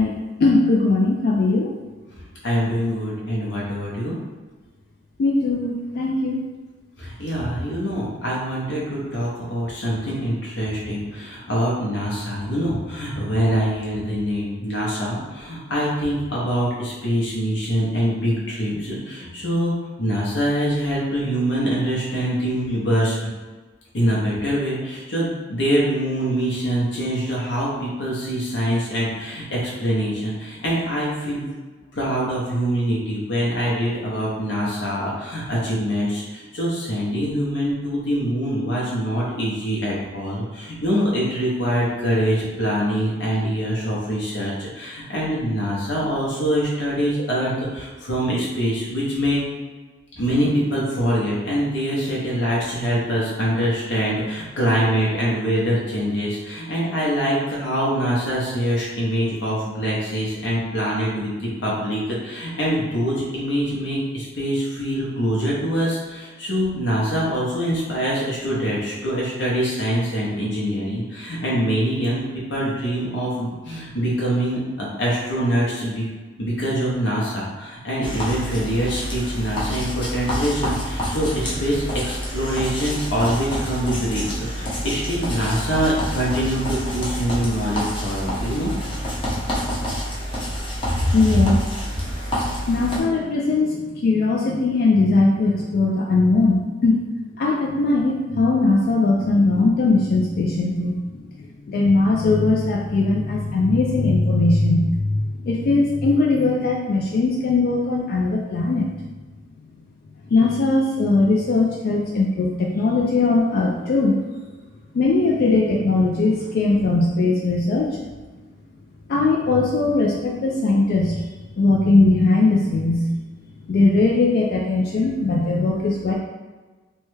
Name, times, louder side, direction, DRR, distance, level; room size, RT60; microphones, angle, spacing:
voice 1, 0.0-1.7 5.2-6.4 91.1-91.5 92.7-97.0 97.4-100.9 101.7-108.9 110.3-114.2 114.9-117.9 119.1-121.2 121.6-123.1 123.7-126.1, left 3 dB, 55° left, -1 dB, 0.3 m, -19 dB
voice 2, 2.4-4.2 7.0-19.7 20.0-23.3 23.9-31.5 31.9-49.4 50.2-72.2 72.5-76.1 76.4-88.7 91.0-91.1 91.3-91.4, equal, 75° left, -6 dB, 0.8 m, -24 dB
sound 1, 78.0-93.0, equal, 25° left, 0.7 m, -28 dB
3.1 x 2.2 x 3.1 m, 1.3 s
head